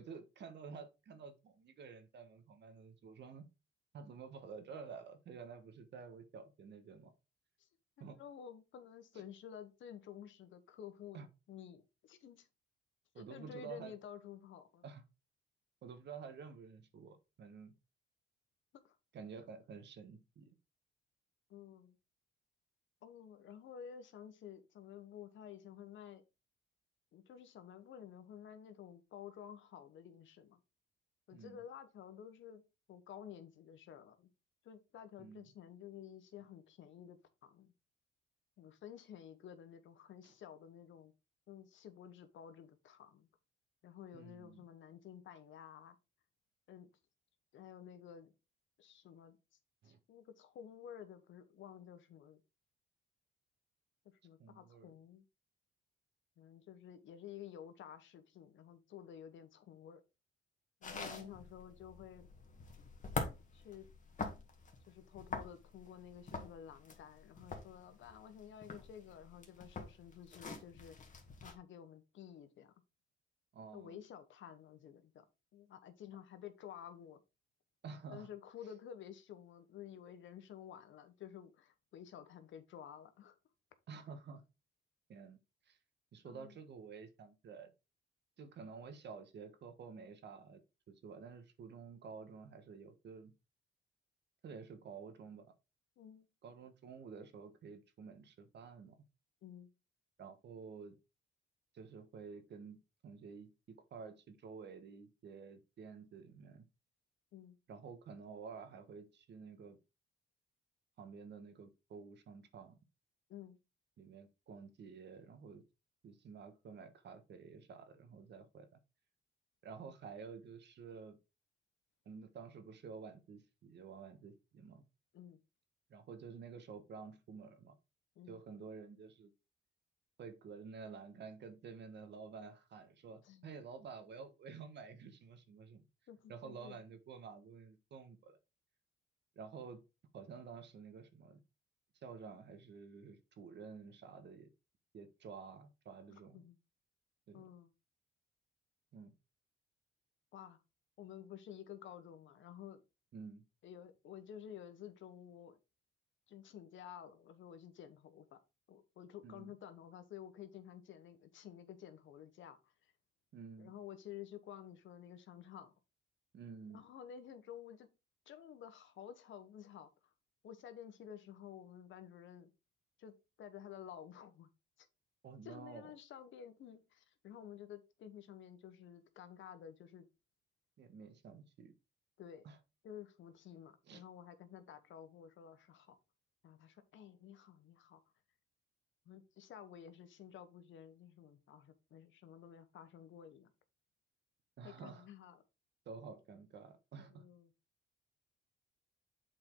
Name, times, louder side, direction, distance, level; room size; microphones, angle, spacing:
voice 1, 0.0-3.5 3.9-7.1 8.0-8.2 9.1-9.2 11.1-11.3 13.1-13.9 14.8-15.0 15.8-17.7 19.1-20.5 31.3-31.6 35.2-35.5 40.2-40.3 44.1-44.6 49.8-50.0 54.4-54.9 60.9-61.4 73.5-74.0 77.8-78.3 83.9-84.4 85.1-85.4 85.7-85.8 86.1-87.7 88.4-93.3 94.4-95.5 96.4-99.0 100.2-101.0 101.7-106.7 107.7-109.8 111.0-112.8 114.0-115.6 116.0-118.8 119.6-121.2 122.0-124.8 125.9-127.7 128.3-129.3 130.2-135.9 136.3-138.4 139.3-139.8 140.1-141.4 142.0-144.5 144.9-146.4 147.3-147.5 148.9-149.1 153.1-153.4 159.2-159.5 163.3-163.7 166.3-166.8 175.2-175.9 180.8-181.7 182.4-182.6 183.8-184.0 194.6-195.1 195.8-197.2, right 5 dB, 60° right, 1.3 m, -51 dB
voice 2, 8.0-12.5 13.2-14.8 18.8-19.0 21.5-22.0 23.0-26.2 27.1-30.6 31.3-32.6 32.9-34.3 34.6-37.7 38.6-41.1 41.5-43.3 43.8-45.9 46.7-46.9 47.5-48.3 48.8-49.4 49.8-52.4 54.2-55.2 56.4-60.0 60.8-62.3 63.5-63.9 64.9-71.0 71.4-72.7 73.7-75.2 75.5-77.2 78.1-83.4 86.2-86.6 96.0-96.3 99.4-99.7 107.3-107.6 113.3-113.6 125.1-125.4 128.2-128.4 133.2-133.5 136.1-136.8 146.3-146.6 147.3-147.7 150.3-150.6 151.0-152.8 153.6-155.6 156.3-158.4 158.7-162.9 163.6-165.7 166.7-167.9 168.3-169.9 170.4-172.5 173.0-173.1 173.4-174.5 174.8-174.9 175.4-180.1 182.2-182.5 182.8-186.0 186.4-188.0 189.0-193.5 194.6-195.4 197.1-197.5, left 9 dB, 75° left, 1.2 m, -52 dB
sound 1, 60.8-71.6, left 4 dB, 40° left, 1.8 m, -46 dB
7.7 x 4.4 x 3.8 m
cardioid pair, 90°, 20 cm